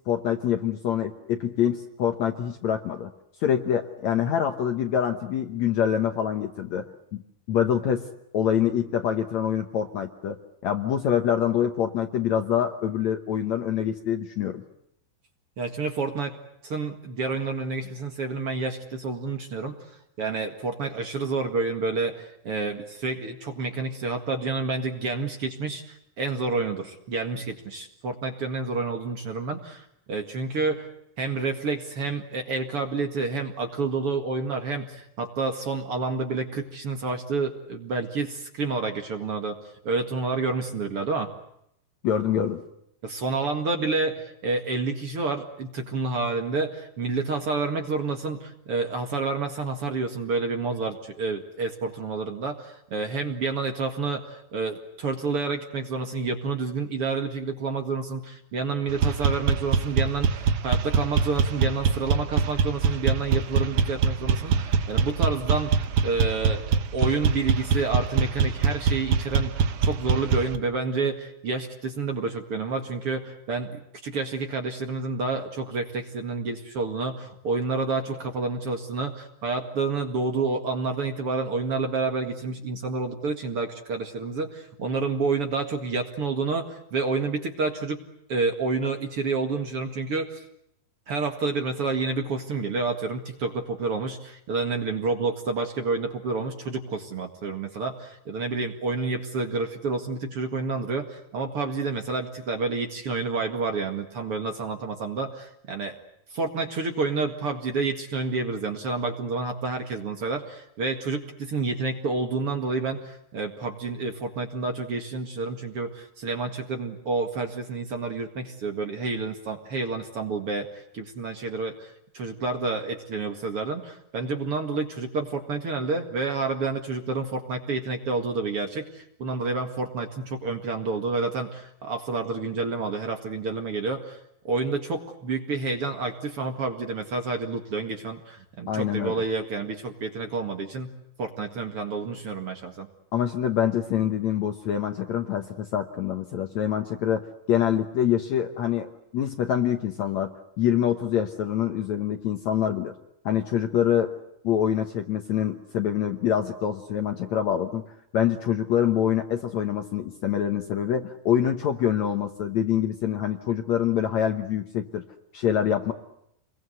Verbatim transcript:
Fortnite'ın yapımcısı olan Epic Games Fortnite'ı hiç bırakmadı. Sürekli yani her haftada bir garanti bir güncelleme falan getirdi. Battle Pass olayını ilk defa getiren oyun Fortnite'tı. Yani bu sebeplerden dolayı Fortnite'da biraz daha öbür oyunların önüne geçtiğini düşünüyorum. Ya şimdi Fortnite'ın diğer oyunların önüne geçmesinin sebebinin ben yaş kitlesi olduğunu düşünüyorum. Yani Fortnite aşırı zor bir oyun, böyle e, sürekli çok mekanik istiyor. Hatta dünyanın bence gelmiş geçmiş en zor oyunudur. Gelmiş geçmiş. Fortnite dünyanın en zor oyunu olduğunu düşünüyorum ben. E, çünkü hem refleks hem el kabiliyeti hem akıl dolu oyunlar, hem hatta son alanda bile kırk kişinin savaştığı belki scrim olarak geçiyor bunlarda. Öyle turnuvalar görmüşsündür illa, değil mi? Gördüm gördüm. Son alanda bile e, elli kişi var takımlı halinde. Millete hasar vermek zorundasın. E, hasar vermezsen hasar yiyorsun. Böyle bir mod var e, e-spor turnuvalarında. E, hem bir yandan etrafını e, turtle'layarak gitmek zorundasın. Yapını düzgün, idareli bir şekilde kullanmak zorundasın. Bir yandan millete hasar vermek zorundasın. Bir yandan hayatta kalmak zorundasın. Bir yandan sıralama kasmak zorundasın. Bir yandan yapılarını dikkat etmek zorundasın. Yani bu tarzdan e, oyun bilgisi artı mekanik her şeyi içeren çok zorlu bir oyun ve bence yaş kitlesinde burada çok bir önemi var. Çünkü ben küçük yaştaki kardeşlerimizin daha çok reflekslerinin gelişmiş olduğunu, oyunlara daha çok kafalarını çalıştığını, hayatlarını doğduğu anlardan itibaren oyunlarla beraber geçirmiş insanlar oldukları için daha küçük kardeşlerimizi, onların bu oyuna daha çok yatkın olduğunu ve oyunun bir tık daha çocuk e, oyunu içeriği olduğunu düşünüyorum. Çünkü her haftada bir mesela yeni bir kostüm geliyor. Atıyorum TikTok'ta popüler olmuş ya da ne bileyim Roblox'ta başka bir oyunda popüler olmuş çocuk kostümü atıyorum mesela. Ya da ne bileyim oyunun yapısı, grafikler olsun bir tık çocuk oyununu andırıyor. Ama P U B G'de mesela bir tık daha böyle yetişkin oyunu vibe'ı var yani. Tam böyle nasıl anlatamasam da yani Fortnite çocuk oyunu, P U B G'de yetişkin oyunu diyebiliriz yani. Dışarıdan baktığım zaman hatta herkes bunu söyler ve çocuk kitlesinin yetenekli olduğundan dolayı ben e, P U B G, e, Fortnite'ın daha çok geliştiğini düşünüyorum. Çünkü Süleyman Çakır'ın o felsefesini insanlar yürütmek istiyor. Böyle hey lan İstanbul, hey lan İstanbul be gibisinden şeyleri, çocuklar da etkileniyor bu sözlerden. Bence bundan dolayı çocuklar Fortnite yöneldi ve harbiden de çocukların Fortnite'da yetenekli olduğu da bir gerçek. Bundan dolayı ben Fortnite'ın çok ön planda olduğu ve zaten haftalardır güncelleme alıyor. Her hafta güncelleme geliyor. Oyunda çok büyük bir heyecan aktif ama P U B G'de mesela sadece lootluyorsun geçiyorsun. Yani çok da bir olayı yok yani, birçok bir yetenek olmadığı için Fortnite'ın ön planda olduğunu düşünüyorum ben şahsen. Ama şimdi bence senin dediğin bu Süleyman Çakır'ın felsefesi hakkında mesela. Süleyman Çakır'ı genellikle yaşı hani nispeten büyük insanlar, yirmi otuz yaşlarının üzerindeki insanlar bilir. Hani çocukları bu oyuna çekmesinin sebebini birazcık da olsa Süleyman Çakır'a bağladım. Bence çocukların bu oyunu esas oynamasını istemelerinin sebebi oyunun çok yönlü olması. Dediğin gibi senin hani çocukların böyle hayal gücü yüksektir, bir şeyler yapma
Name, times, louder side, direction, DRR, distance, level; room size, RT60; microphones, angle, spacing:
voice 1, 0.1-3.1 3.4-6.9 7.1-7.2 7.5-8.1 8.3-10.4 10.6-14.6 42.0-42.6 138.7-139.2 143.1-152.9 153.3-154.1 154.4-157.8 158.1-165.0 165.3-165.9, left 9 dB, 65° left, 6 dB, 2.0 m, -25 dB
voice 2, 15.6-16.4 16.6-30.9 31.2-39.6 39.8-41.3 43.0-66.6 66.9-88.0 88.3-90.4 91.1-106.0 106.3-134.2 134.4-142.9, right 3 dB, 45° right, 5 dB, 2.4 m, -29 dB
sound 1, 58.9-70.6, right 5 dB, 80° right, 1.3 m, -23 dB
28.5 x 22.5 x 8.0 m, 0.78 s
omnidirectional pair, 4.3 m